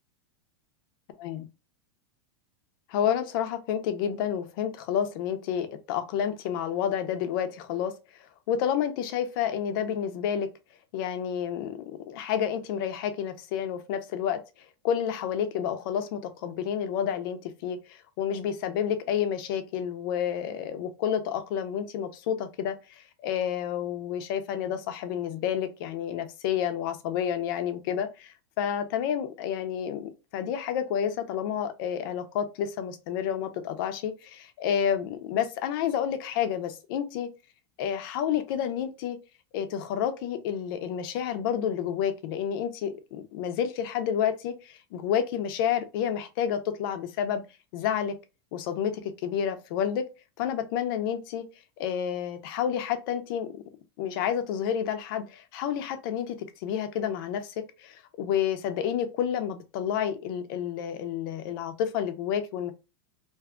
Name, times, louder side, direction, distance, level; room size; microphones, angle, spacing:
voice 1, 2.9-7.9 8.5-10.5 10.9-14.4 14.8-37.3 37.8-39.2 39.5-47.4 47.7-48.2 48.5-50.1 50.4-51.4 51.8-53.6 54.0-62.7, left 9 dB, 55° left, 0.6 m, -30 dB
2.6 x 2.3 x 3.6 m
supercardioid pair, 155°, 14 cm